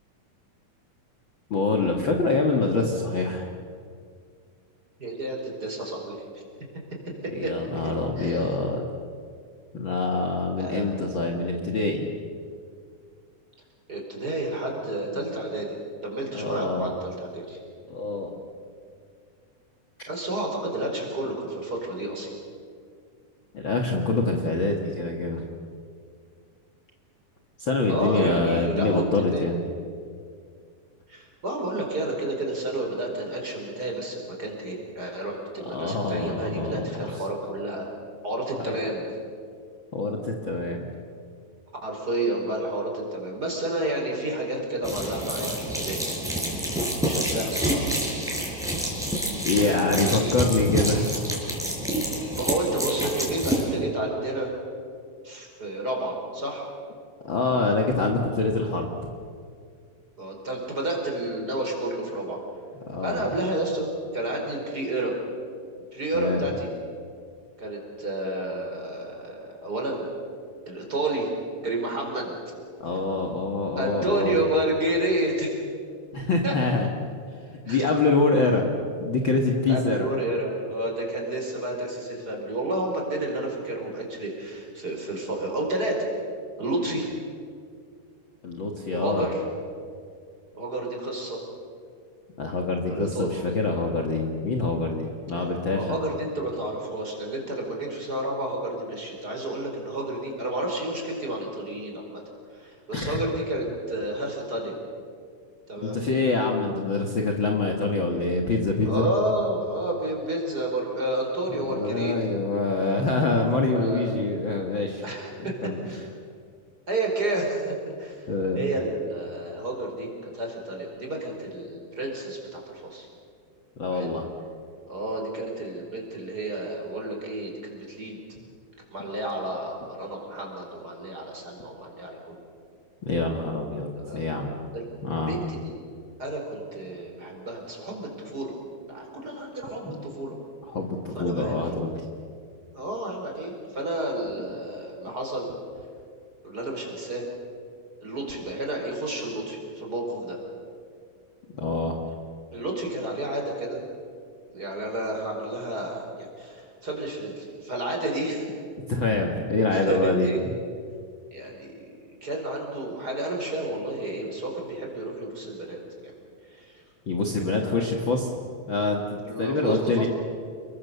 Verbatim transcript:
بقول لك فاكر ايام المدرسه صحيح؟ هي دي لعبة الدس يا صاحبي. يا نهار ابيض. انا من امتى؟ صحيح من ابتدائي. ابتدائي لحد تالتة إعدادي، كملت شوية بعد اه. تالتة إعدادي. اه. بس هو أعتقد الأكشن كله كان في الفترة دي أصلا. الاكشن كله كان في اعدادي كده كده. ثانوي اه الدنيا يعني لا الدنيا هو بطلت يعني. اه بقول لك ايه، انا كده كده ثانوي بدات الاكشن بتاعي بس في مكان تاني، يعني رحت المدرسه التانيه بقى دي بدات فيها اه. الحوارات كلها، حوارات التمام. ورطت تمام. حرفيا بقى الحوارات التمام، بس انا يعني في حاجات كده معلقه معايا في ابتدائي مش هنساها الصراحه. يعني فكرني كده. ما هو انت بص، انت جيت انت جيت عندنا في رابعه صح؟ اه انا جيت عندكم في ليله الحرب. اه، انت انت بدات النوش كله في رابعه. انا اه. قبلها يا اسطى كان عندي البري ايرا. البري ايرا آه. بتاعتي كانت آه، اولا الايطالي كريم محمد، اه اه انطونيو اه مارجريت. اه دي قبل الور ايرا. دي كانت البيس قبل ايرا. الور ايرا، هو ده كان لسه بقى تاسيس الفاميلي. والله هم اتنين اللي انا فاكرهم اكشلي في في الف... او ثلاثه. اللطفي، اللطفي هاجر. اه. هاجر دي قصه. هاجر دي قصة مش الايطالي. فاكرها. هاجر دي مين؟ هاجر دي ما قابلتهاش اه أنا. هاجر دي انت ما تعرفهاش، لان انت لما جيت في سنه رابعه هاجر دي مشيت. عايز اقول لك ان هاجر دي انا ما اعرفش ايه مشكلتي مع الايطاليين عامه، بس هاجر دي كانت هاف ايطاليان. انت تمام. في ايه يا عم؟ انت مدرستك كانت لما ايطاليا ولا ايه؟ بيتزا بيتزا. اه اه بي- بيتزا بر... آه انطونيو مارجريني. ايوه ماريو آه لويجي. آه، ماشي. كمل. ايا كان. آه، هي ال- آه، هاجر دي كانت هاف ايطاليان، دي بقى كانت البرنسس بتاعت الفصل. لا فاهم. والله. اه دي كانت البنت اللي هي بقول لك ايه، دي كانت بتليد. كانت معليه على رنا محمد ومعليه على سلمى ومعليه على كله. يا نهار ابيض ايه يا عم. البنت اه. دي انا كنت بحبها بس حب الطفوله. كلنا عندنا حب الطفوله. حب فانا الطفولة اه بحبها. هتقول لي. اه عيب عليك. فانا ال- اللي حصل اللي انا مش هنساه، اللطفي بقى هنا يخش اللطفي في الموقف ده. اه. اللطفي كان عليه عاده كده، يعني انا هعمل لها يعني فاميلي فريندلي، فالعاده دي تمام. ايه العادة بقى كانت دي؟ ايه؟ يعني كان عنده حاجه انا مش فاهم والله هي ايه، بس هو كان بيحب يروح يبص البنات يعني. يبص البنات في وش الفصل. آه انت تقريبا في قلت وسط لي. فصل.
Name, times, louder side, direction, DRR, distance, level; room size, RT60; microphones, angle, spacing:
voice 1, 1.5-3.5 7.3-8.9 9.7-12.1 15.1-15.3 16.3-16.9 17.9-18.3 23.5-25.4 27.6-29.6 35.7-37.2 38.6-38.8 39.9-40.8 49.4-51.1 57.2-58.9 62.9-63.2 66.1-66.4 72.8-74.4 76.1-76.9 77.7-78.6 79.0-80.1 86.7-86.9 88.4-89.3 92.4-96.0 102.9-103.2 105.8-109.1 111.6-115.0 115.4-115.8 118.3-118.7 123.8-124.3 133.0-134.6 135.0-135.4 139.9-140.0 140.7-142.0 151.5-152.0 158.9-160.3 167.1-168.3 168.7-170.1, left 3 dB, 45° left, 1 dB, 2.1 m, -25 dB
voice 2, 5.0-6.4 7.4-8.5 10.6-11.1 13.9-15.8 16.0-17.6 20.0-22.3 27.9-29.5 31.1-37.9 38.2-39.0 41.8-46.0 46.7-47.9 49.7-50.5 52.3-54.5 55.2-56.7 60.2-62.4 63.0-65.1 65.9-66.7 67.6-70.1 70.6-71.3 71.6-72.3 73.7-75.6 76.4-76.5 77.7-77.9 78.3-78.5 79.6-86.0 86.6-87.1 88.9-89.4 90.6-91.4 92.9-93.3 95.7-102.2 102.5-104.8 105.7-106.0 108.8-112.1 113.7-114.1 115.0-115.5 115.9-116.1 116.9-118.3 118.5-123.1 123.9-124.2 124.9-128.2 128.9-132.4 134.0-134.2 134.7-134.9 135.1-135.8 136.2-138.5 138.9-140.3 141.1-141.8 142.7-145.5 146.4-147.2 148.0-150.4 152.5-153.8 154.5-158.5 159.7-160.4 161.3-161.9 162.2-165.8 166.5-166.8 167.6-167.8 169.2-170.1, right 1 dB, 30° right, 0 dB, 5.1 m, -30 dB
sound 1, 44.8-53.6, right 1 dB, ahead, 5.4 m, -28 dB
29.5 x 22.5 x 7.0 m, 2.2 s
omnidirectional pair, 3.7 m